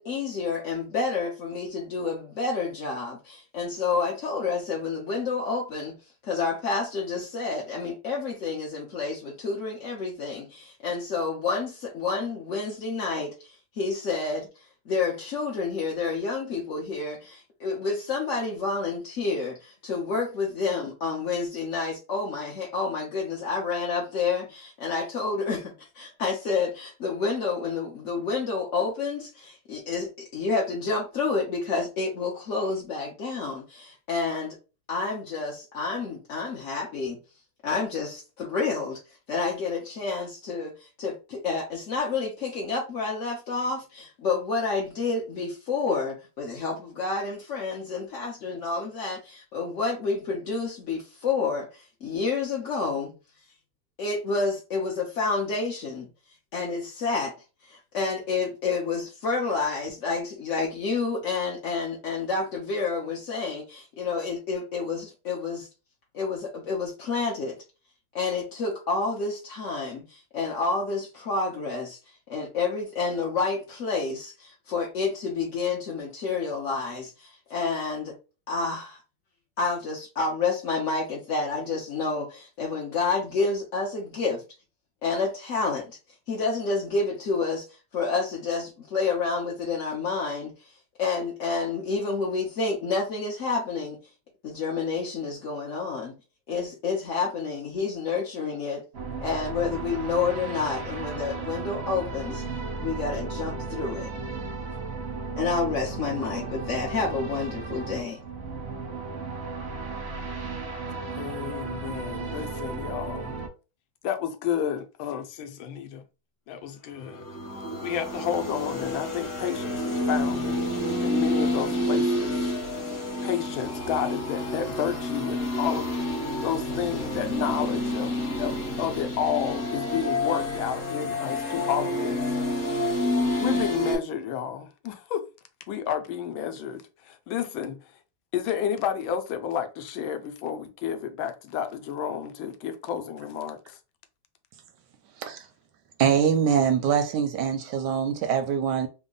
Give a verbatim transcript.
easier and better for me to do a better job. And so I told her, I said, when the window opened, because our pastor just said, I mean, everything is in place with tutoring, everything. And so once, one Wednesday night, he said, there are children here, there are young people here. Would somebody volunteer to work with them on Wednesday nights? Oh my, oh my goodness! I ran up there and I told her, I said, the window when the, the window opens, is you have to jump through it because it will close back down. And I'm just, I'm, I'm happy. I'm just thrilled that I get a chance to, to uh, it's not really picking up where I left off, but what I did before, with the help of God and friends and pastors and all of that, but what we produced before, years ago, it was, it was a foundation, and it sat, and it, it was fertilized, like like you and, and, and Doctor Vera were saying, you know, it, it, it was, it was, It was it was planted, and it took all this time and all this progress and every and the right place for it to begin to materialize. And uh, I'll just I'll rest my mic at that. I just know that when God gives us a gift and a talent, He doesn't just give it to us for us to just play around with it in our mind. And and even when we think nothing is happening, the germination is going on. It's it's happening. He's nurturing it, and whether we know it or not, and when the window opens, we gotta jump through it. And I'll rest my mic with that. Have a wonderful day. Amen. Listen, y'all. That was good, um, Sis Anita. That was good. We have to hold on, and I think patience is found in many of those places. Patience, God, is that, that virtue and all of those things, that knowledge of, of, of it all is being worked out in us through all of this. We're being measured, y'all. We are being measured. Listen, is there anybody else that would like to share before we give it back to Doctor Jerome to give closing remarks? Amen. Blessings and shalom to everyone.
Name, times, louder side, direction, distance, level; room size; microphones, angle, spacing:
voice 1, 0.0-6.0 6.2-14.5 14.9-34.6 34.9-37.2 37.6-39.0 39.3-53.1 54.0-56.1 56.5-57.3 57.6-65.7 66.1-67.6 68.1-78.2 78.5-79.0 79.6-84.4 85.0-86.0 86.3-90.5 91.0-94.0 94.4-96.1 96.5-98.8 99.2-102.4 102.8-104.1 105.4-108.2, left 4 dB, 60° left, 0.8 m, -29 dB
Epic Warm Chords, 98.9-113.5, right 4 dB, 50° right, 0.8 m, -35 dB
voice 2, 111.1-113.4 114.0-116.0 116.5-117.2 117.8-120.6 121.0-122.4 123.2-125.9 126.4-132.3 133.4-135.3 135.7-137.8 138.3-143.8, left 9 dB, 85° left, 1.4 m, -31 dB
sound 1, 117.0-134.0, left 1 dB, 45° left, 1.3 m, -29 dB
voice 3, 146.0-148.9, right 8 dB, 75° right, 1.0 m, -23 dB
3.4 x 2.1 x 3.7 m
omnidirectional pair, 2.1 m